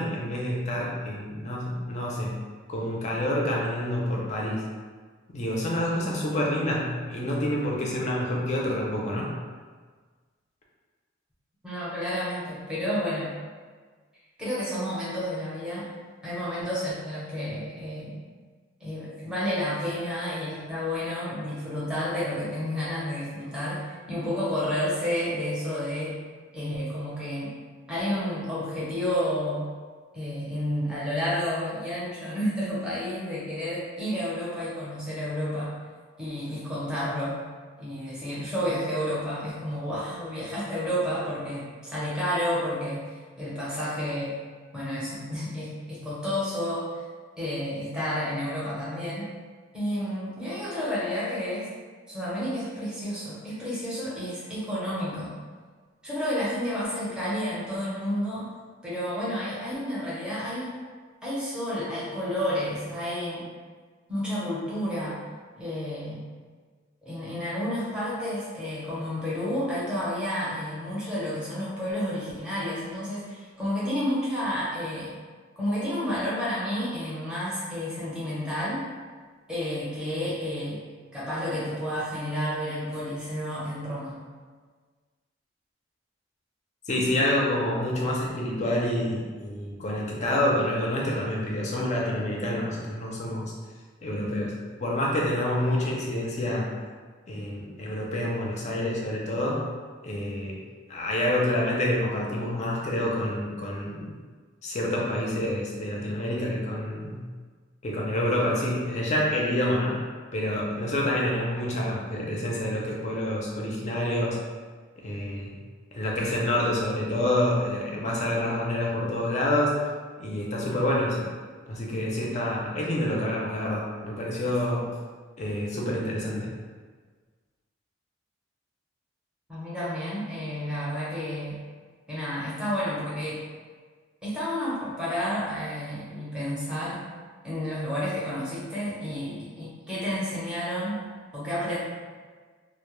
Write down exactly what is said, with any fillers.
en vez de estar en, no, no sé, con calor caminando por París. Digo, son las dos cosas súper lindas y no tiene por qué ser una mejor que otra tampoco, ¿no? creo que son momentos de la vida. Hay momentos en los que eh, eh, vale la pena y está bueno disfrutar de lo que tenés ganas de disfrutar y un poco correrse de eso de eh, como que hay un objetivo eh, en- a lo largo y ancho de nuestro país de querer ir a Europa y conocer a Europa y, y contarlo y decir, yo viajé a Europa, es como, wow, viajaste a Europa porque sale caro, porque el pasaje, bueno, es, es, es costoso, eh, estar en Europa también. Y, y hay otra realidad que es, Sudamérica es precioso, es precioso y es económico. Yo creo que la gente va a ser cálida en todo el mundo, pero bueno, hay, hay una realidad, hay, hay sol, hay colores, hay mucha cultura. eh, en, en algunas partes, eh, como en Perú, hay todavía eh, mucho de lo que son los pueblos originarios. Entonces, como que tiene mucha, eh, como que tiene un valor para mí eh, más eh, sentimental eh, que eh, capaz lo que te pueda generar ver el Coliseo en Roma. Sí, sí, algo como mucho más espiritual y, y conectado con algo nuestro también, pero somos latinoamericanos, nosotros no somos europeos. Por más que tengamos mucha incidencia eh, europea en Buenos Aires, sobre todo, eh, hay algo claramente que compartimos más, creo, con, con ciertos países de Latinoamérica que con, que con Europa en sí. Desde ya el idioma, ¿no? Pero nosotros también tenemos mucha presencia de lo que es pueblos originarios, eh, en lo que es el norte sobre todo, eh, vas a ver las banderas por todos lados y está súper bueno eso. Así que sí, está, es lindo lo que hablamos, la verdad. Me pareció eh, súper interesante. A mí también, eh, la verdad que, que nada, está bueno porque está bueno pa- parar eh, y pensar en los lugares que conociste y, y qué te enseñaron o qué aprendiste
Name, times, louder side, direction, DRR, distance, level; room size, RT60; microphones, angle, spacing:
voice 1, 0.0-2.4 2.7-4.7 5.3-9.4 86.9-93.5 94.0-96.7 97.3-99.7 100.0-100.6 100.9-104.1 104.6-107.3 107.8-110.0 110.3-114.4 115.0-115.6 115.9-119.8 120.2-121.3 121.7-124.9 125.4-126.5, left 1 dB, 40° left, -3 dB, 0.5 m, -27 dB
voice 2, 11.6-13.3 14.4-15.9 16.2-18.2 18.8-26.1 26.5-27.5 27.9-29.7 30.1-35.7 36.2-37.4 37.8-44.4 44.7-46.8 47.4-49.3 49.7-51.7 52.1-55.3 56.0-58.5 58.8-60.8 61.2-63.4 64.1-65.2 65.5-66.2 67.0-75.2 75.6-78.9 79.5-80.8 81.1-84.2 129.5-131.6 132.1-133.4 134.2-137.0 137.4-141.0 141.3-141.8, equal, 5° right, -9 dB, 0.7 m, -30 dB
2.1 x 2.0 x 3.0 m, 1.5 s
head